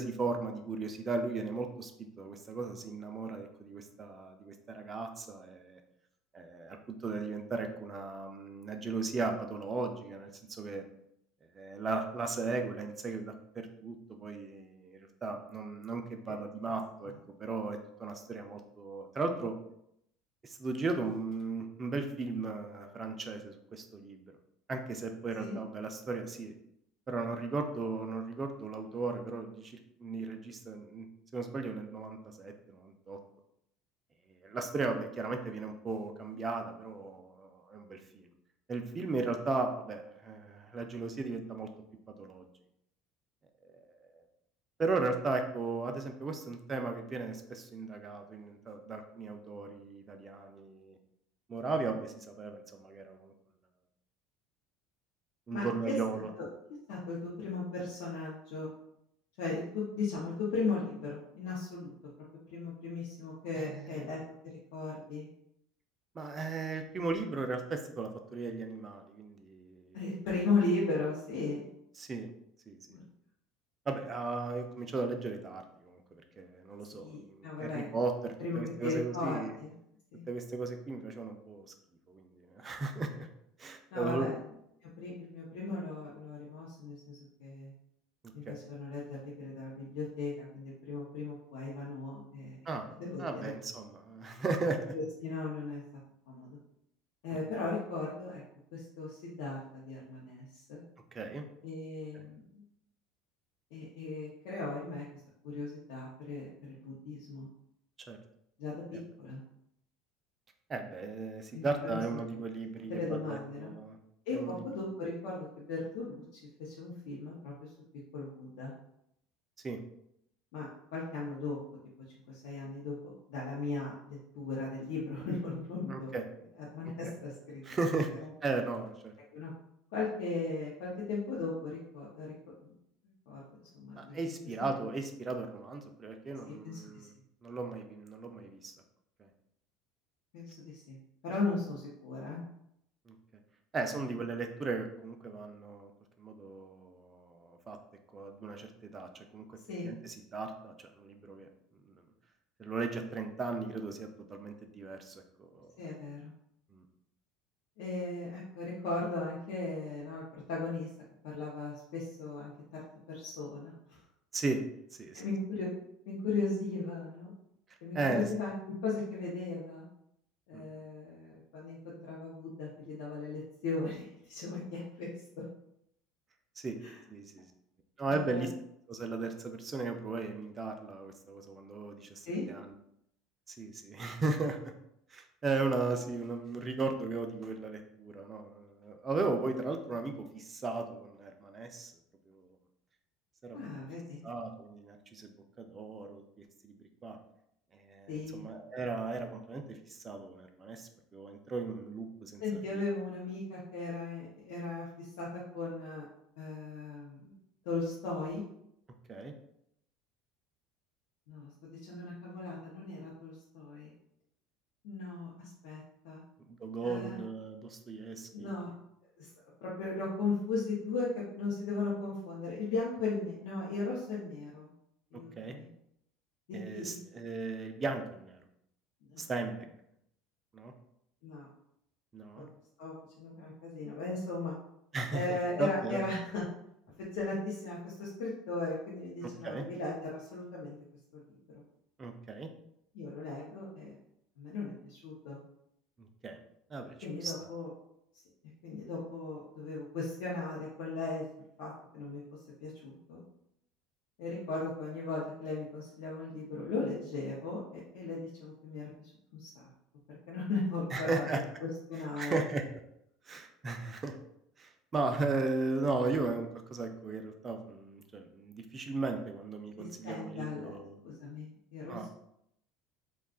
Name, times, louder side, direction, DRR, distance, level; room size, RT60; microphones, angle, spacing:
voice 1, 0.0-5.8 6.3-10.8 11.5-17.1 17.4-19.5 20.4-24.3 24.7-26.5 27.1-31.1 31.3-33.2 34.4-38.3 38.7-41.7 42.1-42.5 43.7-43.8 44.1-44.2 44.8-51.0 51.5-53.3 55.5-56.3 63.6-64.1 66.1-70.0 72.0-72.3 72.7-72.8 73.9-79.6 80.3-81.7 82.1-83.3 83.6-84.3 88.5-88.6 92.7-92.9 93.2-94.9 97.3-97.4 101.1-101.4 102.1-102.2 108.1-108.2 108.9-109.0 110.7-114.0 114.3-114.6 119.6-119.8 125.9-126.2 127.7-128.1 128.4-129.1 134.0-137.1 137.4-138.7 139.2-139.3 143.1-143.2 143.7-145.9 146.2-147.8 148.1-149.5 149.8-151.5 151.9-152.0 152.6-155.7 156.7-156.8 164.3-164.6 165.0-165.2 167.9-168.3 170.5-170.6 176.6-176.8 177.1-177.5 178.0-178.5 178.9-182.7 183.5-184.7 185.1-191.9 192.3-192.5 193.4-193.9 194.2-196.2 196.6-196.8 197.0-197.2 197.7-202.4 209.1-209.3 216.5-218.6 225.4-225.6 226.5-228.4 229.2-229.7 230.5-230.7 232.1-232.5 234.9-236.0 239.4-239.7 242.0-242.5 246.2-246.4 246.7-247.0 247.2-247.5 260.9-261.4 262.2-262.6 263.3-264.1 264.6-271.0 271.9-272.1, right 3 dB, 20° right, 5 dB, 0.4 m, -36 dB
voice 2, 55.5-55.9 56.4-56.5 56.9-58.7 59.4-61.9 62.5-64.2 64.7-65.3 69.9-71.6 72.9-73.0 76.9-78.0 78.4-79.7 80.1-80.3 83.9-84.4 84.8-87.7 88.3-92.6 93.0-93.5 94.9-95.8 96.3-96.5 97.2-98.4 98.7-100.8 101.6-102.6 103.7-105.1 105.4-107.5 108.6-109.4 111.5-112.2 112.9-113.7 114.3-117.7 118.1-118.7 120.5-121.6 122.3-126.1 126.7-127.6 128.2-128.3 129.3-129.5 129.9-132.3 132.6-132.7 133.3-134.2 136.6-137.1 140.3-141.0 141.2-142.4 143.9-144.1 149.7-149.9 155.8-156.3 157.8-160.9 161.2-162.8 163.1-164.0 165.1-165.7 166.1-167.3 167.8-168.5 168.8-169.9 170.5-175.1 175.4-175.5 176.8-177.0 178.1-178.5 182.2-182.5 193.5-194.2 198.1-198.5 202.4-206.0 206.4-207.3 207.6-208.4 211.3-213.9 214.8-216.2 216.8-217.2 218.3-218.7 219.2-219.3 219.6-224.7 225.1-225.7 226.5-227.0 229.1-229.3 231.2-231.5 232.3-232.5 232.8-234.5 235.1-236.5 237.0-240.8 242.9-244.0 244.4-245.4 247.0-247.7 248.6-253.2 254.2-259.7 260.1-261.2 261.6-262.4 269.8-270.8 271.0-272.1, left 3 dB, 85° left, -5 dB, 0.7 m, -37 dB
2.4 x 2.3 x 3.6 m, 0.75 s
cardioid pair, 145°, 0 cm